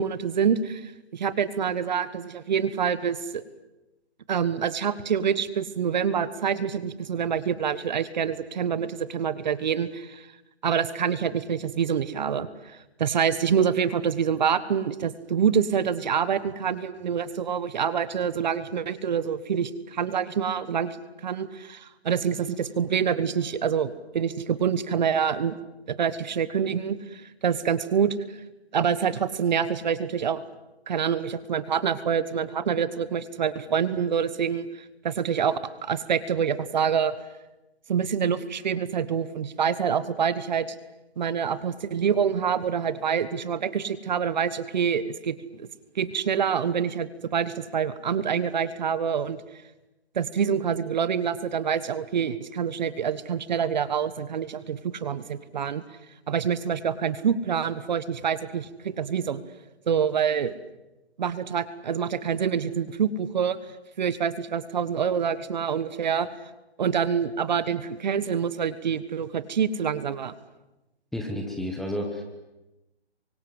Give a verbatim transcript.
Monate sind. Ich habe jetzt mal gesagt, dass ich auf jeden Fall bis, ähm, also ich habe theoretisch bis November Zeit, ich möchte nicht bis November hier bleiben, ich würde eigentlich gerne September, Mitte September wieder gehen, aber das kann ich halt nicht, wenn ich das Visum nicht habe. Das heißt, ich muss auf jeden Fall auf das Visum warten. Ich, das Gute ist halt, dass ich arbeiten kann hier in dem Restaurant, wo ich arbeite, solange ich möchte oder so viel ich kann, sage ich mal, solange ich kann. Und deswegen ist das nicht das Problem, da bin ich nicht, also bin ich nicht gebunden, ich kann da ja relativ schnell kündigen, das ist ganz gut. Aber es ist halt trotzdem nervig, weil ich natürlich auch, keine Ahnung, mich auf meinen Partner freue, zu meinem Partner wieder zurück möchte, zu meinen Freunden, so. Deswegen, das sind natürlich auch Aspekte, wo ich einfach sage, so ein bisschen in der Luft schweben ist halt doof. Und ich weiß halt auch, sobald ich halt meine Apostillierung habe oder halt die schon mal weggeschickt habe, dann weiß ich, okay, es geht, es geht schneller. Und wenn ich halt, sobald ich das beim Amt eingereicht habe und das Visum quasi begläubigen lasse, dann weiß ich auch, okay, ich kann so schnell, also ich kann schneller wieder raus, dann kann ich auch den Flug schon mal ein bisschen planen. Aber ich möchte zum Beispiel auch keinen Flug planen, bevor ich nicht weiß, okay, ich kriege das Visum. So, weil macht der Tag, also macht ja keinen Sinn, wenn ich jetzt einen Flug buche für, ich weiß nicht was, tausend Euro, sage ich mal, ungefähr, und dann aber den Flug canceln muss, weil die Bürokratie zu langsam war. Definitiv. Also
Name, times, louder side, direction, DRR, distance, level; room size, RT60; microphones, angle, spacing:
voice 1, 0.0-3.2 4.3-10.3 10.6-21.0 21.2-25.6 25.9-28.1 28.7-30.4 30.9-34.7 35.0-37.1 37.9-40.7 41.2-45.7 45.9-49.4 50.1-55.8 56.3-59.4 59.9-60.5 61.2-63.6 64.0-66.3 66.8-70.3, right 7 dB, 40° right, 15 dB, 1.4 m, -26 dB
voice 2, 71.1-72.2, left 1 dB, ahead, 2 dB, 1.1 m, -31 dB
27.5 x 24.5 x 7.9 m, 0.99 s
hypercardioid pair, 160°, 33 cm